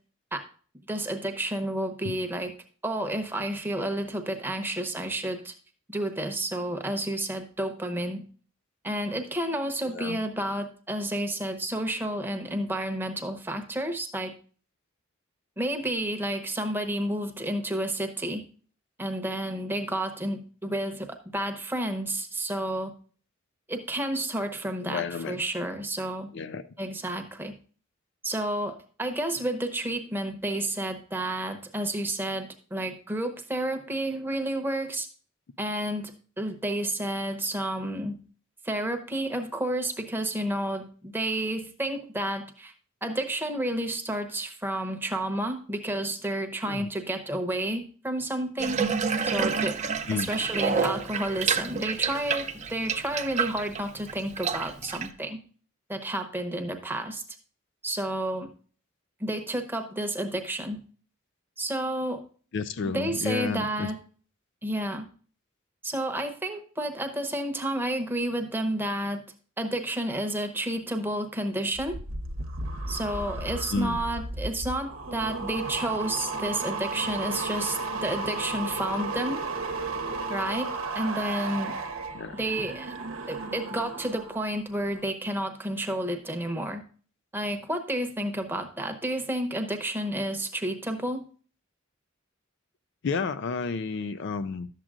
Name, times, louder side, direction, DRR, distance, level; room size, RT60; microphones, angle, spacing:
voice 1, 0.9-2.5 2.8-5.5 5.9-8.2 8.8-14.3 15.6-18.4 19.0-22.9 23.7-26.3 26.8-27.5 28.2-35.1 35.6-38.2 38.6-42.7 43.0-48.8 49.2-49.8 50.1-55.4 55.9-57.2 57.8-58.5 59.2-60.8 61.6-62.2 62.9-64.0 64.6-65.1 65.8-69.2 69.6-72.0 72.9-79.5 80.3-81.8 82.3-82.9 83.3-86.8 87.3-91.2, right 1 dB, 10° right, 5 dB, 0.8 m, -30 dB
voice 2, 24.8-25.4 26.3-26.7 29.3-29.5 46.7-46.9 50.1-50.3 62.5-63.9 73.7-74.0 82.1-82.4 93.0-94.7, left 4 dB, 60° left, 12 dB, 0.4 m, -31 dB
Water tap faucet / Bathtub (filling or washing), 48.6-55.1, right 6 dB, 35° right, 0.6 m, -29 dB
sound 1, 71.7-84.4 84.7-85.1, right 3 dB, 85° right, 0.9 m, -34 dB
11.5 x 7.4 x 2.5 m, 0.41 s
head